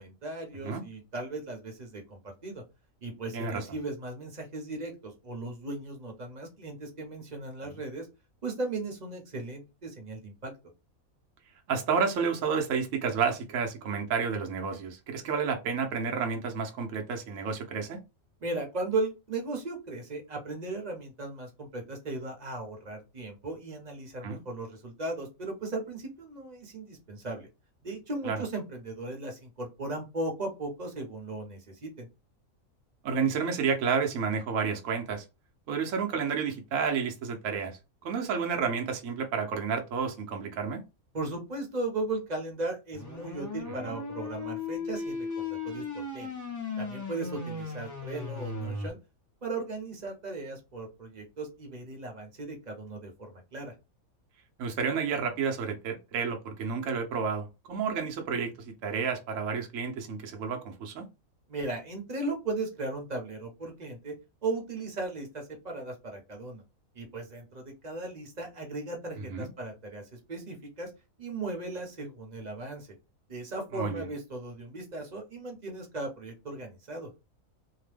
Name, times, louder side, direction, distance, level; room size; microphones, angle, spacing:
voice 1, 0.0-2.6 3.0-8.1 8.4-10.5 18.4-27.5 27.8-32.1 41.1-46.3 46.8-49.0 49.4-53.7 61.5-64.1 64.4-66.6 66.9-70.9 71.2-72.9 73.3-77.1, right 2 dB, 35° right, 0.8 m, -37 dB
voice 2, 3.3-3.6 11.7-18.0 24.2-24.4 28.2-28.4 33.0-35.2 35.7-37.8 38.0-40.8 43.9-44.0 54.6-61.0 69.2-69.5 73.7-74.1, right 6 dB, 70° right, 1.0 m, -30 dB
sound 1, 42.9-48.9, left 4 dB, 20° left, 0.5 m, -36 dB
2.8 x 2.1 x 3.2 m
omnidirectional pair, 1.5 m